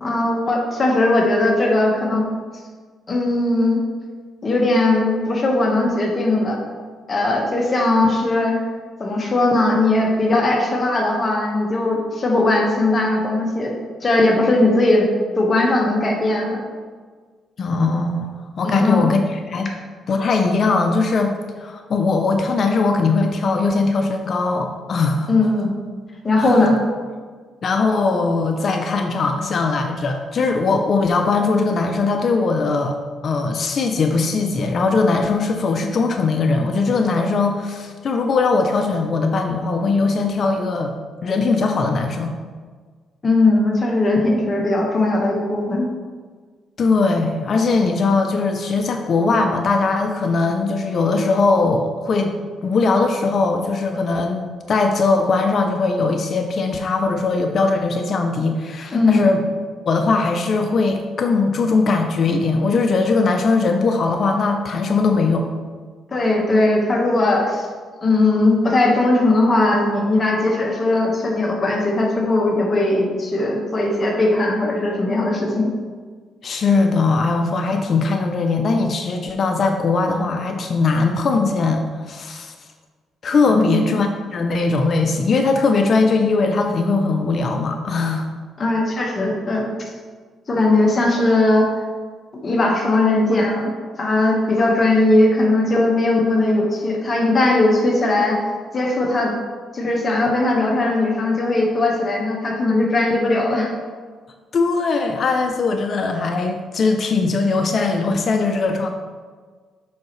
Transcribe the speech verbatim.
啊，我确实，我觉得这个可能，嗯，有点不是我能决定的。呃，就像是怎么说呢，你比较爱吃辣的话，你就吃不惯清淡的东西，这也不是你自己主观上能改变的。哦，我感觉我跟你还不太一样，就是我我我挑男生，我肯定会挑优先挑身高啊，嗯，然后呢？然后再看长相来着。就是我我比较关注这个男生他对我的呃细节不细节，然后这个男生是否是忠诚的一个人。我觉得这个男生就如果让我挑选我的伴侣的话，我会优先挑一个人品比较好的男生。嗯，确实人品是比较重要的一部分。对，而且你知道，就是其实，在国外嘛，大家可能就是有的时候会无聊的时候，就是可能在择偶观上就会有一些偏差，或者说有标准有些降低。但嗯。是我的话还是会更注重感觉一点，我就是觉得这个男生人不好的话，那谈什么都没用。对对，他如果嗯不太忠诚的话，你你俩即使是确定了关系，他之后也会去做一些背叛或者是什么样的事情。是的，哎，我还挺看重这一点。但你其实知道，在国外的话，还挺难碰见特别专业的那种类型，因为他特别专业，就意味着他肯定会很无聊嘛。嗯，确实，呃，就感觉像是一把双刃剑。他比较专一，可能就没有那么的有趣。他一旦有趣起来，接触他就是想要跟他聊天的女生就会多起来，那他可能就专一不了了。对，哎，所以我真的还就是挺纠结。我现在我现在就是这个状态。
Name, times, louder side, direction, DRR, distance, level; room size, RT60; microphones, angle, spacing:
voice 1, 0.0-2.3 3.1-3.8 4.4-6.6 7.1-8.6 9.0-13.7 14.0-15.1 15.3-16.6 18.6-19.0 25.3-25.7 26.2-26.8 43.2-45.9 58.9-59.3 66.1-67.7 68.0-75.7 83.5-84.0 88.6-89.7 90.5-91.7 92.4-93.7 94.0-98.4 98.7-99.3 99.7-103.7, left 2 dB, 35° left, 0 dB, 1.4 m, -18 dB
voice 2, 17.6-19.7 20.1-25.3 26.4-26.5 27.6-33.0 33.2-40.9 41.2-42.3 46.8-52.3 52.6-59.4 59.9-65.5 76.4-82.5 83.2-88.3 104.5-108.9, left 3 dB, 50° left, 4 dB, 0.5 m, -20 dB
7.1 x 5.6 x 3.2 m, 1.5 s
cardioid pair, 90°, 0 cm